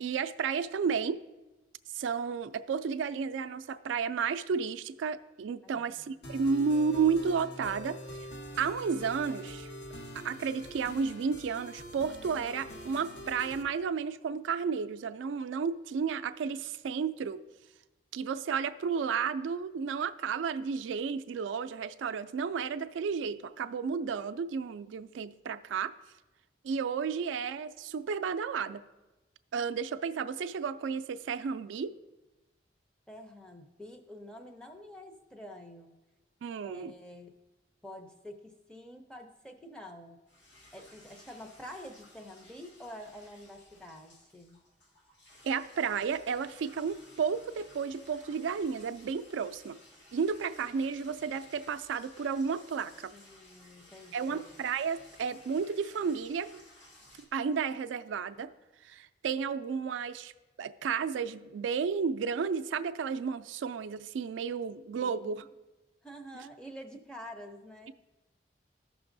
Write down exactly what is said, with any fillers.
E as praias também. São, é, Porto de Galinhas é a nossa praia mais turística, então é sempre muito lotada. Há uns anos, acredito que há uns vinte anos, Porto era uma praia mais ou menos como Carneiros. Não, não tinha aquele centro que você olha para o lado, não acaba de gente, de loja, restaurante. Não era daquele jeito. Acabou mudando de um, de um tempo para cá e hoje é super badalada. Uh, deixa eu pensar, você chegou a conhecer Serrambi? Serrambi, o nome não me é estranho. Hum. É, pode ser que sim, pode ser que não. É, é, chama Praia de Serrambi ou é, é na cidade? É a praia, ela fica um pouco depois de Porto de Galinhas, é bem próxima. Indo para Carneiros, você deve ter passado por alguma placa. Hum, é uma praia é, muito de família, ainda é reservada. Tem algumas casas bem grandes, sabe aquelas mansões, assim, meio globo? Aham, Ilha de Caras, né?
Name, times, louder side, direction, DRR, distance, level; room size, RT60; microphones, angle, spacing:
voice 1, 0.0-1.2 1.9-8.3 8.6-9.7 10.1-17.4 18.1-25.9 26.6-28.8 29.5-31.9 36.4-36.9 45.4-49.8 50.1-53.1 54.1-56.6 57.3-58.5 58.8-60.3 60.6-65.4, right 6 dB, 85° right, 12 dB, 0.3 m, -32 dB
voice 2, 5.6-6.2 33.1-35.9 36.6-37.3 37.8-40.2 40.7-44.6 53.1-54.5 65.0-65.4 66.0-67.9, equal, 5° left, 4 dB, 0.5 m, -48 dB
sound 1, 6.2-13.6, equal, 65° left, 0.8 m, -44 dB
sound 2, 40.3-57.3, left 1 dB, 80° left, 1.8 m, -57 dB
14.0 x 6.0 x 2.6 m, 1.1 s
head